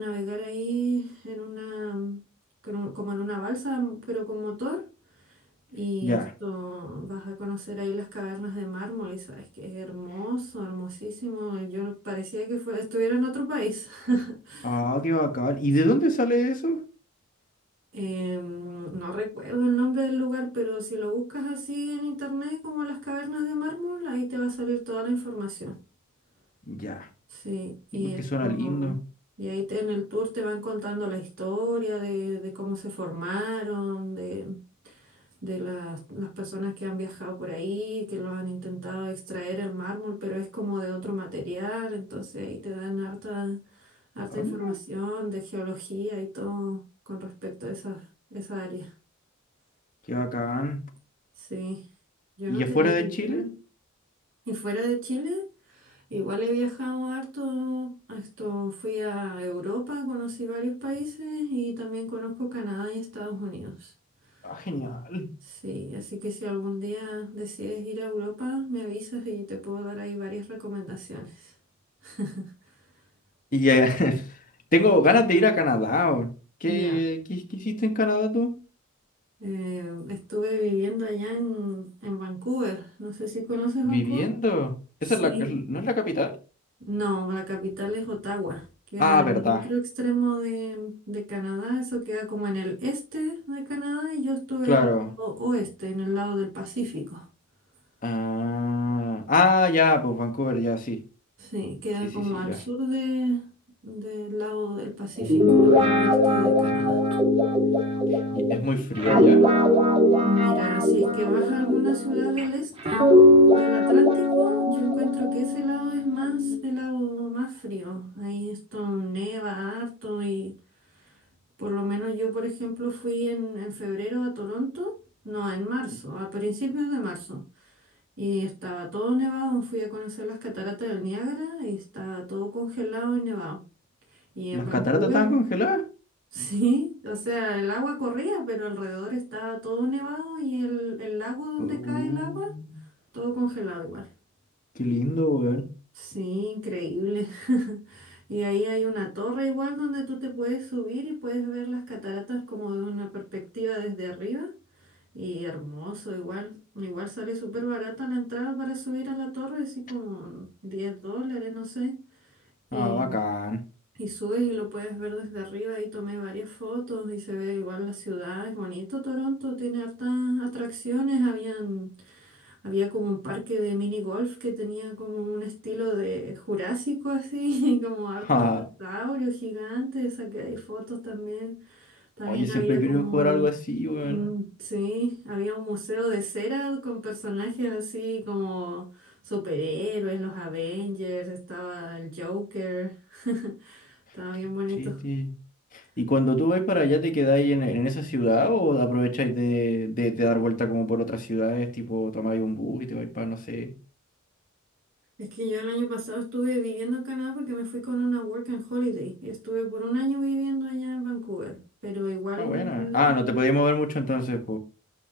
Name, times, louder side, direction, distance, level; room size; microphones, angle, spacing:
voice 1, 0.0-2.2 2.6-4.8 5.3-5.4 5.7-14.8 17.9-25.8 27.3-29.0 29.4-46.8 47.1-48.0 48.3-48.9 51.4-51.8 52.4-53.5 54.5-63.9 64.4-64.5 65.4-71.5 72.0-72.5 76.6-77.1 79.4-84.3 85.0-85.5 86.8-88.7 88.9-97.3 101.4-103.5 103.8-107.0 110.2-113.0 113.5-120.5 120.9-121.2 121.6-124.9 125.2-127.9 128.2-133.6 134.1-135.3 136.3-142.5 143.1-144.1 145.9-154.5 154.8-162.0 162.7-163.2 164.0-183.5 184.0-195.0 205.2-213.1, equal, 65° right, 3.4 m, -31 dB
voice 2, 14.6-16.8 26.7-27.1 27.9-29.0 44.3-44.7 50.1-50.8 52.5-53.5 64.4-65.3 73.5-74.3 74.7-76.3 76.6-78.5 83.8-84.7 85.0-86.4 89.0-89.6 94.7-95.1 98.0-101.0 102.4-102.6 108.3-109.5 134.5-135.8 141.6-142.8 144.8-145.7 162.7-163.6 178.3-178.6 182.3-184.2 194.8-195.3 196.0-203.7 212.4-214.6, left 1 dB, 40° left, 1.7 m, -24 dB
Guitar, 105.2-112.4 112.9-116.6, left 1 dB, 30° right, 2.5 m, -20 dB
11.5 x 5.7 x 3.1 m
head